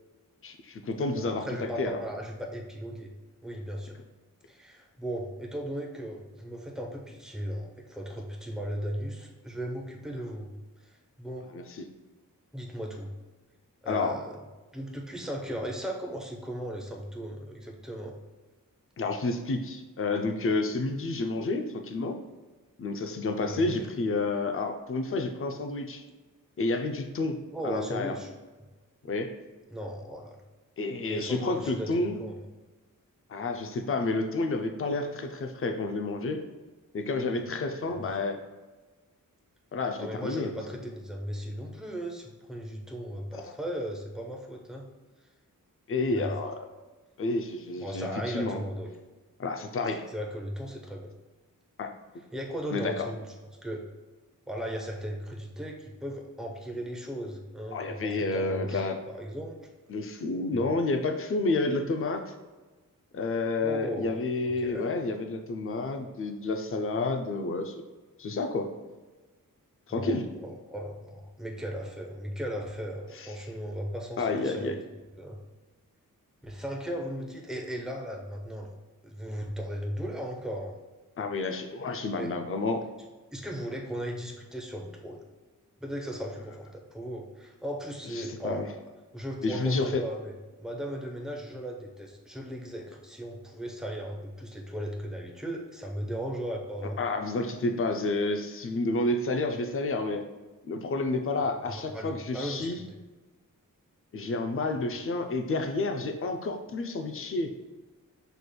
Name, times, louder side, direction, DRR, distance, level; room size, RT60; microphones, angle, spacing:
voice 1, 0.4-2.0 11.5-11.8 13.9-14.1 19.0-22.2 22.8-26.0 26.6-28.1 29.0-29.4 30.8-32.2 33.3-36.4 36.9-38.4 39.7-40.5 43.3-43.5 45.9-46.7 47.2-48.6 49.4-50.0 51.8-51.9 52.7-53.1 57.7-59.0 59.9-62.3 63.1-67.7 68.2-68.7 69.9-70.3 73.2-73.3 74.2-74.8 81.2-82.8 88.1-88.7 89.4-90.0 97.0-100.2 100.7-102.8 104.1-107.7, left 3 dB, 40° left, 6 dB, 0.4 m, -30 dB
voice 2, 1.0-3.1 3.4-4.0 4.5-10.5 10.8-11.5 12.5-13.2 13.8-14.4 14.7-18.1 23.4-23.9 27.5-28.3 29.7-30.4 31.1-32.4 37.8-38.3 40.0-44.8 46.1-46.3 47.8-48.9 49.9-51.1 52.3-53.3 53.6-53.9 54.5-59.6 60.5-60.7 63.6-64.1 64.4-64.9 69.9-70.2 70.4-74.7 75.2-75.4 76.4-78.7 79.0-80.8 82.1-82.3 83.3-85.2 85.8-88.7 89.1-90.3 90.6-97.0 101.7-103.0, equal, ahead, 0 dB, 0.6 m, -37 dB
5.9 x 3.4 x 2.2 m, 1.2 s
wide cardioid pair, 110°, 34 cm